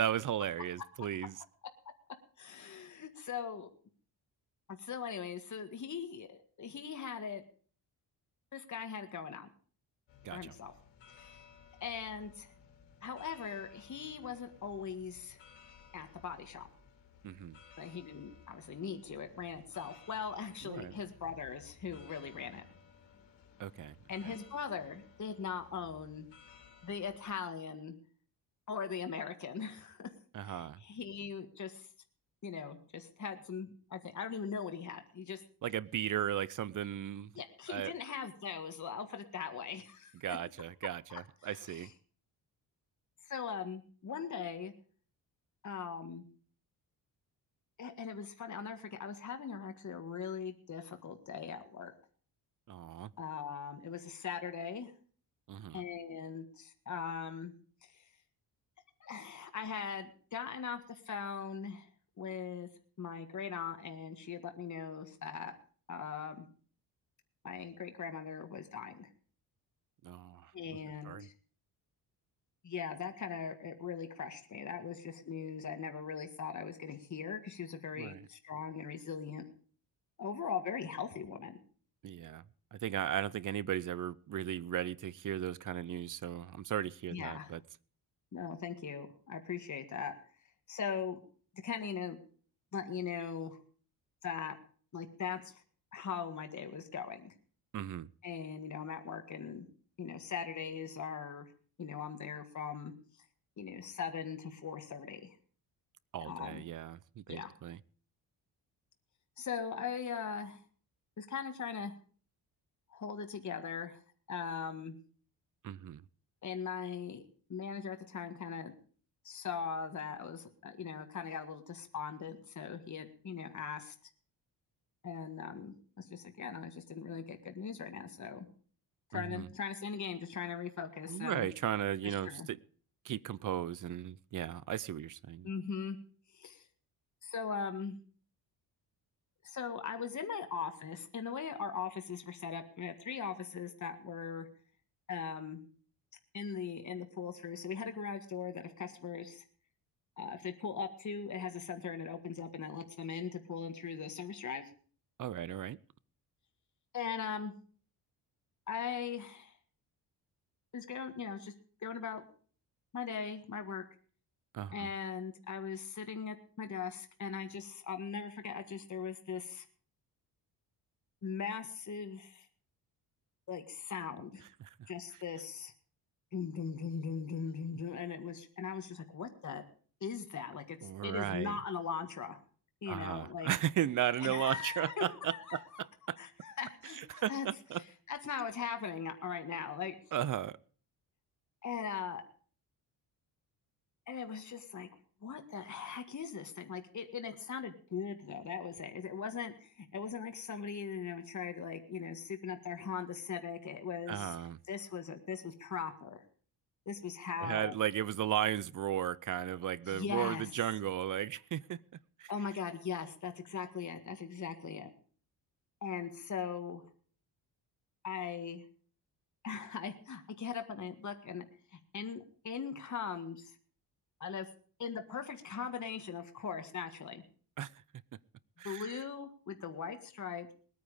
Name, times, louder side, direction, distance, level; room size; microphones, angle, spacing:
voice 1, 0.0-1.4 10.2-10.5 17.2-17.6 20.7-20.9 23.6-23.9 24.2-24.3 30.3-30.8 35.6-37.3 37.7-37.9 40.2-41.9 52.7-53.1 55.5-55.8 70.0-70.5 71.0-71.3 78.0-78.2 82.0-82.4 82.7-87.6 97.7-98.1 106.1-107.8 115.6-116.0 129.1-129.5 131.1-132.6 133.0-135.5 155.2-155.8 164.5-164.9 174.6-174.7 180.8-181.6 182.9-186.2 187.0-187.8 190.1-190.6 204.1-204.6 207.4-211.8 212.2-212.3 227.6-227.7 228.6-228.9, right 11 dB, 45° right, 0.6 m, -36 dB
voice 2, 2.4-3.7 4.7-7.4 8.5-9.5 10.3-10.7 11.1-11.3 11.8-12.5 13.0-15.4 15.9-16.7 17.8-22.6 24.1-26.3 26.8-28.0 28.7-30.1 30.4-31.9 32.4-35.4 37.4-40.4 41.1-41.9 43.2-44.7 45.6-46.3 47.8-51.9 53.2-54.9 55.7-57.5 59.0-61.9 62.2-62.7 63.0-65.6 65.9-66.5 67.4-69.1 70.5-71.3 72.6-79.4 80.2-81.6 87.1-87.5 88.3-90.1 90.7-91.2 91.6-92.2 92.7-93.6 94.2-94.6 94.9-95.6 95.9-97.3 98.2-99.7 100.0-101.5 101.8-102.9 103.6-105.4 106.2-106.6 107.3-107.5 109.4-110.6 111.2-111.9 112.9-114.0 114.3-115.0 116.4-117.2 117.5-118.7 119.2-124.0 125.0-128.5 129.1-131.5 132.0-132.5 135.4-136.0 136.3-136.7 137.2-138.0 139.4-144.5 145.1-145.6 146.3-149.4 150.2-154.7 156.9-157.5 158.7-159.5 160.7-161.5 161.8-162.2 162.9-163.8 164.7-169.7 171.2-172.5 173.5-174.4 174.9-175.7 176.3-179.6 180.0-180.8 181.0-182.4 182.8-183.5 184.2-185.8 186.2-187.5 188.1-190.0 191.6-192.2 194.1-194.9 195.2-204.4 204.7-206.2 206.9-207.7 209.9-210.5 212.3-214.9 215.8-216.8 218.0-218.6 219.4-221.5 221.7-223.5 224.2-224.5 224.8-227.2 228.6-230.5, left 7 dB, 40° left, 1.8 m, -40 dB
sound 1, 10.1-27.4, left 7 dB, 90° left, 2.7 m, -59 dB
20.0 x 9.3 x 5.0 m
cardioid pair, 100°, 43 cm